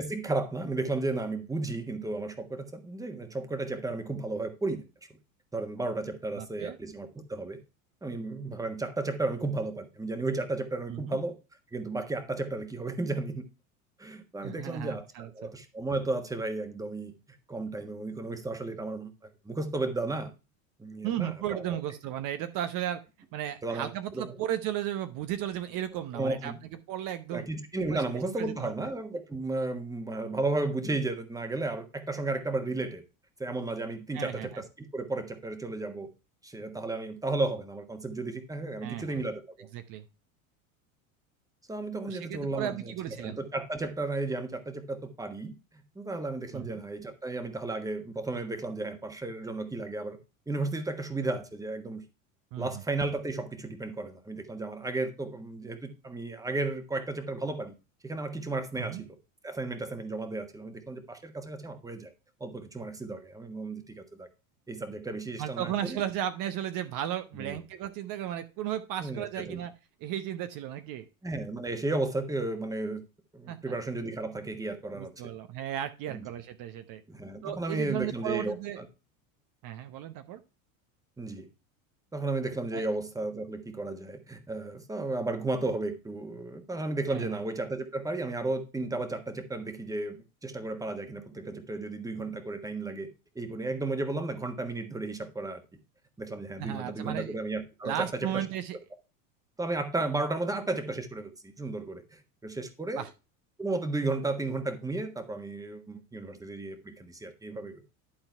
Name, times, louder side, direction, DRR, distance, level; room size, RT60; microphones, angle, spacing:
voice 1, 0.0-4.8 5.5-7.6 8.0-11.3 11.7-13.4 14.0-15.1 15.3-17.1 17.5-19.1 19.4-20.3 20.8-21.8 23.6-24.4 26.1-26.6 27.3-33.0 33.4-36.1 36.4-39.7 41.7-50.2 50.5-52.0 52.6-57.7 58.0-59.1 59.4-62.1 62.4-64.3 64.7-66.0 67.4-67.6 69.0-69.6 71.2-73.0 73.3-75.1 76.1-76.2 77.1-78.9 81.2-81.5 82.1-93.1 93.3-95.6 96.2-98.5 99.6-101.3 101.6-103.1 103.6-107.8, right 2 dB, 10° right, 8 dB, 1.3 m, -34 dB
voice 2, 6.4-6.8 10.9-11.2 14.4-15.5 21.0-23.0 23.3-26.5 26.9-27.5 27.9-28.0 28.4-28.9 34.1-34.5 38.8-39.2 39.7-40.0 42.1-43.4 46.5-46.9 52.5-52.7 58.8-59.0 65.4-69.7 70.0-71.1 73.5-73.6 74.9-77.0 77.4-78.8 79.6-80.4 82.7-82.9 87.1-87.4 96.6-97.4 97.8-98.8 103.0-103.1, right 11 dB, 50° right, 10 dB, 0.9 m, -35 dB
11.5 x 4.0 x 4.5 m, 0.29 s
supercardioid pair, 95°, 41 cm